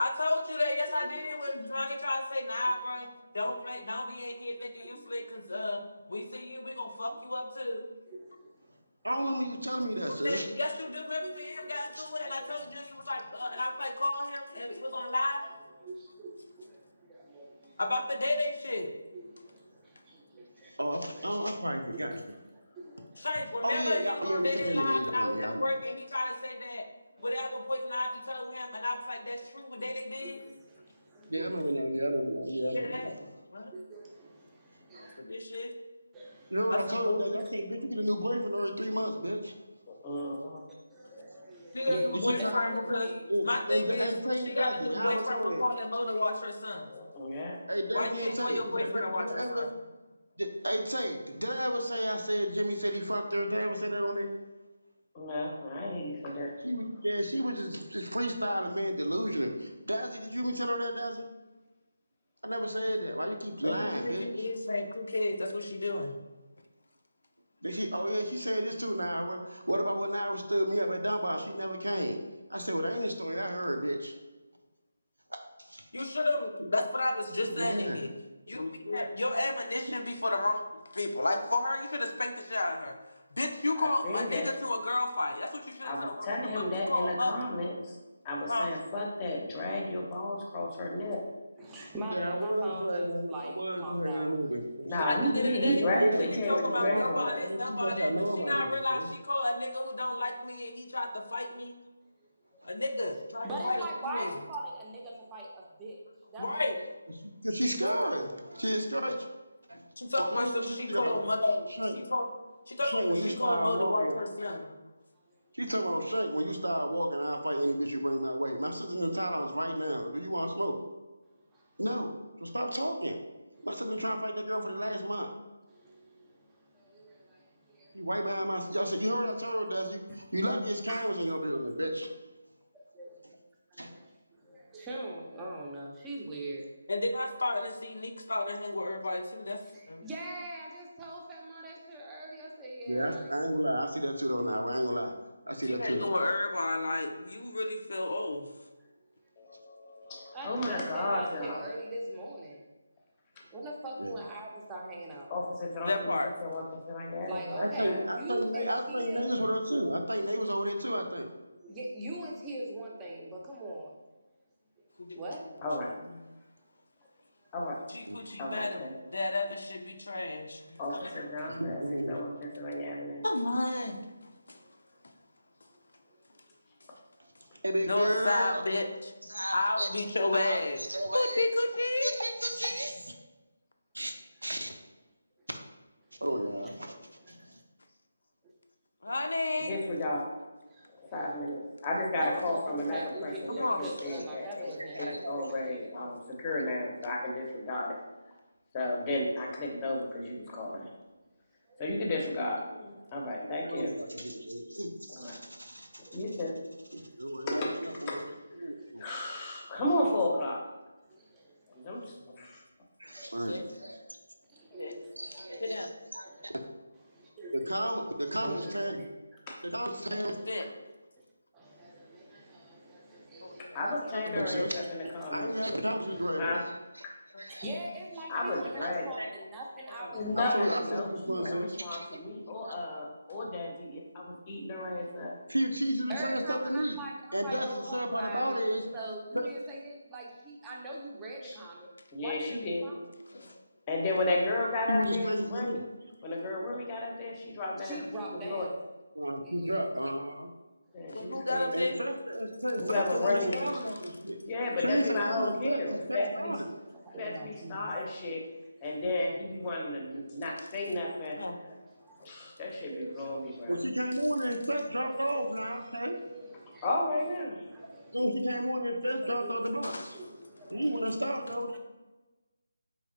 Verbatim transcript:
I told you that. Yes, I did. When Johnny tried to say, nah, right, don't play, don't be in here thinking you slick, because uh, we see you, we gonna fuck you up too. I don't know you telling me that. Sis. Yes, you do. Remember me and him got into it, and I told you, you was like, uh, and I was like, call him, and we was on live about the dating shit. Oh, no, I'm trying to get it. Like, remember, oh, yeah, you on dating live, and I was at work, and he tried to say that. Whatever Poison Ivy told him, and I was like, that's true, what they did? Yeah, I don't know. Yeah. What? This shit? No, I told her, I think they get a new boyfriend every three months, bitch. Uh, she got a new boyfriend because my thing is, she got a new boyfriend from calling Mo to watch her son. Oh, yeah? Why you tell your boyfriend to watch her son? Hey, Tay, did I ever say I said Jimmy said he fucked her? Did I ever say that on there? No, I ain't hear you say that. She was, yeah, she was just, just freestyling, man, delusional. Dazzy, did you even tell her that, Dazzy? I never said that. Why you keep lying, man? She did say, who cares? That's what she doing. Did she? Oh, yeah, she said this too, Naira. What about when Naira stood me up at Dunbar? She never came. I said, well, that ain't the story I heard, bitch. You should have. That's what I was just saying yeah. again. You, your ammunition be for the wrong people. Like, for her, you should have spanked the shit out of her. Bitch, you called a nigga to a girl fight. That's what you should have done. I was telling him that in the comments. I was saying, fuck that. Drag your balls across her neck. My bad. My phone was like clonked out. Nah, he, he dragged me. He talking about her. She not realize she called a nigga who don't like me and he tried to fight me. A nigga. But it's like, why are you calling a nigga to fight a bitch? That's right. Because she's scared. She's scared. She talking about some she called mother. She called. She told me she called Mo to watch her son. She told me, Shank, when you start walking, I'll fight any bitch you bring that way. My sister's in town right now. Do you want to smoke? No. So stop talking. My sister been trying to fight the girl for the last month. Right behind my sister. Y'all said, you heard her tell her, does he? You lucky his cameras in your building, bitch. She don't, I don't know. She's weird. And then I started to see Nick starting to hang with everybody too. That's yeah, I just told Fat Mom that shit earlier. I said, yeah. Yeah, I, I ain't gonna lie. I see that shit though now. I ain't gonna lie. I see she that shit. You hang with everybody like you really feel old. I oh my god, that shit early this morning. When the fuck you and Ivy start hanging out? Officer that part. Like, okay, I you and Tears. I think they was over there too. I think they was over there too, I think. Yeah, you and Tears one thing, but come on. What? All right. All right. She put you better. That ever should be trash. Officer Johnson, six oh one Pennsylvania. Come on. No side, bitch. I'll beat your ass. Cookie, cookie. Oh, yeah. Honey. Here's for y'all. Five minutes. I just got a call from another person that just said that it's already um, secure now, so I can disregard it. So then I clicked over because you was calling. So you can disregard. All right, thank you. All right. You too. Come on, four o'clock. I'm just... Sit down. The comment, the comment, the comment, I was trying to raise up in the comments. Huh? Yeah, it's like I was dragged. Nothing I was nothing. No, you weren't responding to me or uh or Daddy. I was eating her ass up. Every time when I'm like, I'm like, don't call Ivy. So you didn't say that? Like she, I know you read the comment. Yeah, she did. And then when that girl got up there, Remy, when the girl Remy got up there, she dropped down. She dropped down. Yeah, she was got up there. Whoever Remy is. Yeah, but that be my whole deal. That's be, that's be starting shit, and then he be wanting to not say nothing. That shit be blowing me, bro. She can't go in there and just jump off now, okay? All right now. So she can't go in there and just jump off the box. He wouldn't stop though.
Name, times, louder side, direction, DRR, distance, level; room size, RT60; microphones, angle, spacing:
voice 1, 0.0-7.9 10.1-15.5 17.8-18.9 23.2-26.9 27.2-30.4 32.7-33.1 33.5-33.7 34.9-35.7 36.7-37.3 41.7-43.1 43.4-44.1 44.4-46.9 47.9-49.7 63.6-66.2 75.9-78.1 78.5-80.7 80.9-83.0 83.3-87.3 88.5-88.7 95.0-95.9 96.5-101.7 102.6-103.9 104.1-104.3 106.4-106.8 110.0-112.3 112.7-114.7 136.9-140.0 145.6-148.5 155.8-156.3 165.0-165.2 167.9-171.3 173.2-174.0 174.5-174.6 177.9-179.1 179.5-180.8 181.1-182.1 189.0-189.7 193.5-193.8 195.9-196.1 213.5-213.6 214.8-215.0 215.6-215.9 220.5-220.7 223.4-223.7 227.3-227.4 229.9-230.4 238.9-239.0 243.3-243.5 246.7-246.8 251.1-252.0 261.4-261.6 269.8-270.1, left 2 dB, 65° left, 6 dB, 0.5 m, -32 dB
voice 2, 1.0-1.5 4.8-5.0 8.2-8.6 11.2-12.0 12.3-12.5 13.6-13.7 14.9-15.0 15.4-15.5 15.8-17.8 19.1-20.7 21.1-21.3 21.9-22.2 22.5-23.5 27.2-27.4 30.2-31.6 33.7-35.2 36.1-36.5 40.9-42.5 42.8-43.3 91.6-94.3 102.5-102.8 103.4-106.0 106.3-106.6 115.2-115.4 121.5-121.8 122.5-122.6 123.6-123.9 125.7-128.1 130.9-131.0 132.7-133.3 133.7-136.7 139.6-143.3 150.3-152.7 153.5-155.3 157.3-159.3 161.5-163.9 165.1-165.8 167.7-167.8 169.9-170.0 174.6-174.7 176.1-176.2 176.9-177.3 187.0-187.4 188.4-188.5 190.0-190.1 190.7-191.2 192.2-195.9 201.6-201.8 204.7-204.8 206.0-206.1 207.0-207.2 208.7-208.9 209.7-209.8 211.1-212.1 212.5-212.6 213.0-213.5 214.5-215.6 216.2-216.5 217.1-217.6 218.3-219.1 220.4-220.7 221.2-221.3 221.5-223.9 225.0-225.3 226.0-226.5 227.6-230.7 236.1-241.9 242.2-243.0 247.8-248.8 249.4-249.8 250.9-251.3 256.9-257.9 258.8-259.2 260.1-260.2 261.1-262.5 262.8-263.6 264.9-265.8 266.2-266.9 267.7-268.2 269.0-269.8 270.1-270.9 271.4-271.8, right 1 dB, 15° right, -2 dB, 0.7 m, -43 dB
voice 3, 9.0-10.5 11.9-12.0 20.8-22.2 23.6-25.7 31.3-33.3 36.5-39.6 42.1-42.6 43.3-45.6 47.7-49.7 50.4-54.3 56.6-61.2 62.4-64.5 67.6-72.2 72.5-74.1 75.7-76.1 76.6-76.7 77.4-78.0 92.1-94.9 95.6-99.1 107.2-109.3 109.7-109.9 110.2-111.3 111.8-112.0 112.8-114.2 115.5-120.8 121.8-122.1 122.4-123.2 123.6-125.3 127.9-130.0 130.3-132.1 133.8-133.9 142.9-145.1 145.5-146.1 154.0-154.1 157.6-161.3 168.1-168.2 171.5-172.3 177.6-178.6 179.3-179.9 180.3-181.5 182.0-183.1 183.9-184.1 184.4-184.7 185.5-185.6 186.2-186.9 187.3-187.6 194.9-195.3 203.4-206.0 206.9-208.2 208.6-209.1 213.0-214.0 215.2-215.8 216.1-216.5 217.5-219.0 219.6-220.4 224.1-224.7 225.3-226.6 227.4-227.6 228.8-228.9 229.2-229.3 230.4-232.1 235.5-237.0 237.3-238.8 239.3-239.5 244.9-245.8 249.1-250.5 251.7-254.4 254.8-256.8 263.7-266.3 268.1-270.2 270.7-271.8, equal, 90° right, 4 dB, 0.7 m, -32 dB
voice 4, 40.0-40.6 46.9-47.6 55.1-56.7 83.8-84.5 85.8-88.0 88.2-91.2 94.9-97.4 149.4-151.6 155.3-156.1 156.4-158.0 165.6-166.0 167.5-167.8 168.4-168.9 170.8-171.8 172.1-173.3 189.6-190.3 190.9-194.7 195.0-198.0 198.7-200.9 201.8-203.9 205.1-205.4 206.1-206.6 207.5-208.3 209.0-210.6 211.7-212.6 214.7-214.8 215.4-215.5 223.7-225.5 226.3-226.6 227.0-227.1 228.3-229.2 230.1-235.3 241.4-241.6 242.1-242.9 243.3-243.5 243.9-245.8 246.2-248.7 250.9-251.7 252.7-253.9 254.5-256.5 257.2-258.4 258.8-261.4 262.2-263.7 266.8-267.6, left 1 dB, 25° left, -1 dB, 0.8 m, -33 dB
4.2 x 3.2 x 3.8 m, 1.1 s
figure-of-eight pair, 155°, 0 cm